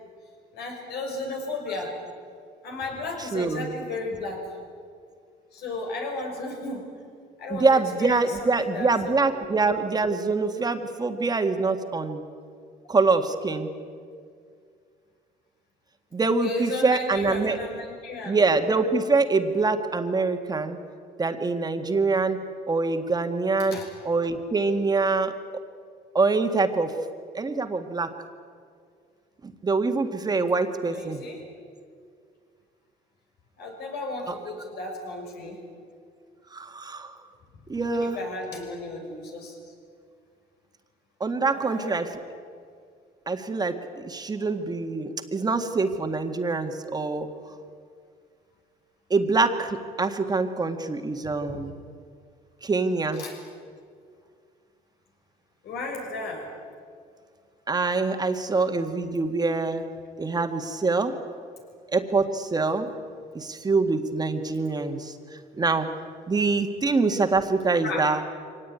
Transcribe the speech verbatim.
Now there was xenophobia, and my black is exactly True. very black. So I don't want to. I don't want to Their their experience their that. their black their their xenophobia is not on color of skin. They will Okay, so prefer an Nigerians and I'm Amer- Nigerian. yeah, they will prefer a black American than a Nigerian or a Ghanaian or a Kenyan or any type of any type of black. They will even prefer a white So you person. see, I'd never want to go to that country, even if Yeah. I had the money or the resources. On that I country, I, f- can't. I feel like it shouldn't be. It's not safe for Nigerians or a black African country is um Kenya. Why is that? I I saw a video where they have a cell, airport cell is filled with Nigerians. Now the thing with South Africa is that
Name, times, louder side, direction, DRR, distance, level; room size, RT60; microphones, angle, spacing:
voice 1, 0.5-2.0 2.6-4.5 5.5-6.9 7.4-9.1 16.4-18.4 23.6-23.9 30.9-31.5 33.6-35.6 37.7-39.6 41.5-42.1 51.4-51.6 53.1-53.4 55.6-56.5 64.7-64.8 67.8-68.1, left 2 dB, 75° left, 1 dB, 6.3 m, -34 dB
voice 2, 3.3-3.7 7.5-12.2 12.9-13.7 16.1-17.6 18.2-20.8 21.2-22.4 22.7-23.8 24.1-25.3 26.1-27.0 27.3-28.1 29.4-31.2 34.3-34.4 36.5-37.2 37.7-38.2 41.2-42.2 43.3-47.3 49.1-51.7 52.6-53.3 57.7-59.9 60.2-61.1 61.9-62.9 63.3-65.1 65.6-65.9 66.3-68.2, right 3 dB, 25° right, 6 dB, 1.8 m, -25 dB
24.0 x 18.5 x 9.6 m, 2.2 s
cardioid pair, 110°, 17 cm